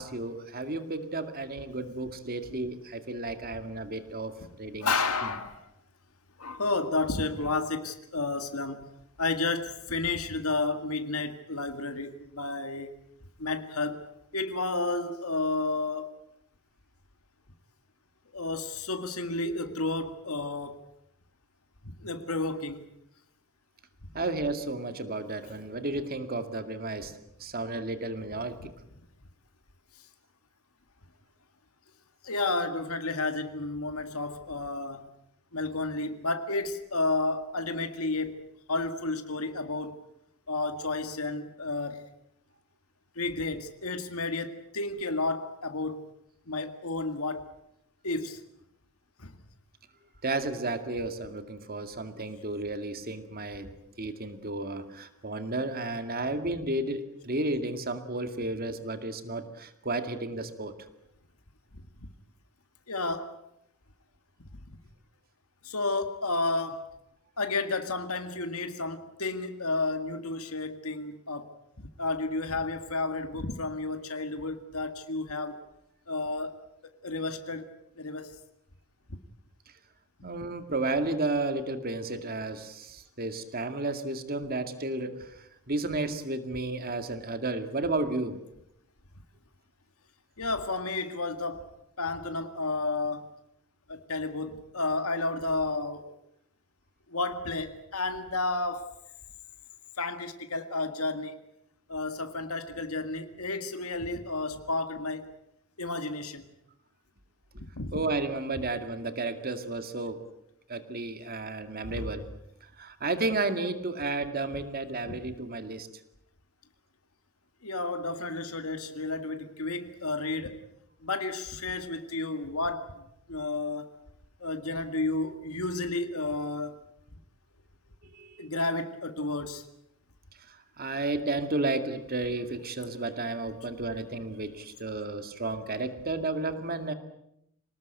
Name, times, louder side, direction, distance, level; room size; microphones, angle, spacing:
voice 1, 0.0-4.9 5.2-5.3 24.1-27.1 27.4-28.6 50.2-60.8 80.2-88.4 107.9-110.2 110.7-112.3 112.8-115.9 128.1-128.5 130.5-136.9, right 2 dB, 45° right, 2.2 m, -32 dB
voice 2, 4.8-5.6 6.4-8.9 9.2-12.9 13.4-14.0 14.3-16.1 18.3-20.8 21.8-22.8 28.6-28.7 32.2-35.1 35.5-38.4 38.7-40.0 40.5-42.0 43.2-46.0 46.5-47.4 48.0-48.4 49.2-49.3 61.7-61.8 62.9-63.3 65.6-66.9 67.4-71.5 71.8-75.6 76.1-76.6 77.0-77.7 78.0-78.3 90.4-91.6 92.0-93.3 93.9-96.1 97.1-98.9 100.0-101.4 101.9-105.2 105.8-106.4 107.8-108.0 111.9-112.0 115.1-115.2 117.6-120.6 121.0-122.9 123.3-123.9 124.4-126.8 128.4-129.6, left 3 dB, 90° left, 2.0 m, -31 dB
26.5 x 19.0 x 9.0 m
head